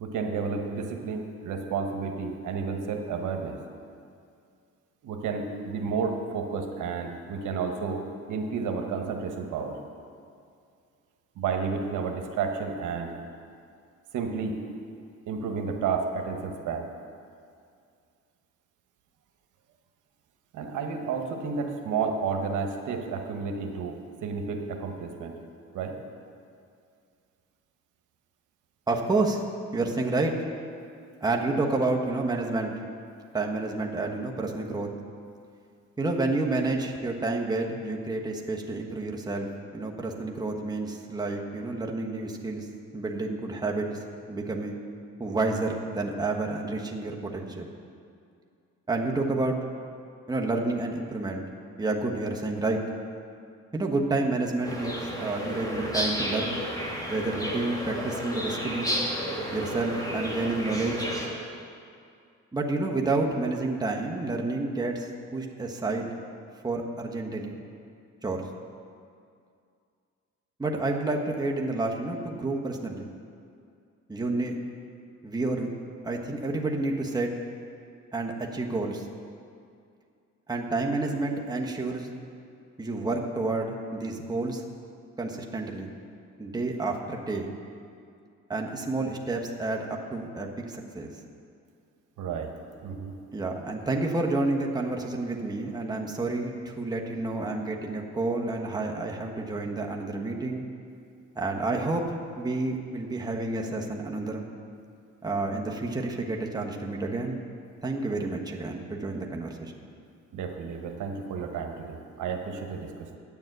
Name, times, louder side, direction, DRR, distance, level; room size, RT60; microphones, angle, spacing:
voice 1, 0.0-3.6 5.0-8.0 8.3-9.8 11.4-13.1 14.1-14.6 15.3-16.9 20.5-25.3 25.7-25.9 92.2-92.5 92.8-93.1 110.3-113.2, right 5 dB, 80° right, 3 dB, 1.2 m, -31 dB
voice 2, 28.9-29.4 29.7-30.3 31.2-32.7 33.3-34.9 36.0-39.5 39.7-42.7 42.9-44.0 44.3-44.8 45.2-47.7 48.9-49.6 50.3-51.4 51.8-52.8 53.7-56.6 57.0-59.0 59.5-61.1 62.5-66.1 66.6-67.6 68.2-68.4 70.6-73.1 74.1-74.5 75.2-75.7 76.0-77.3 78.1-79.1 80.5-82.1 82.8-84.6 85.2-85.9 86.4-87.5 88.5-89.9 90.1-91.1 93.3-100.6 101.3-104.4 105.2-107.4 107.8-109.7, right 2 dB, 15° right, 0 dB, 1.2 m, -29 dB
sound 1, 54.6-61.3, equal, 10° left, 1.9 m, -32 dB
9.3 x 7.2 x 8.0 m, 2.3 s
cardioid pair, 90°, 30 cm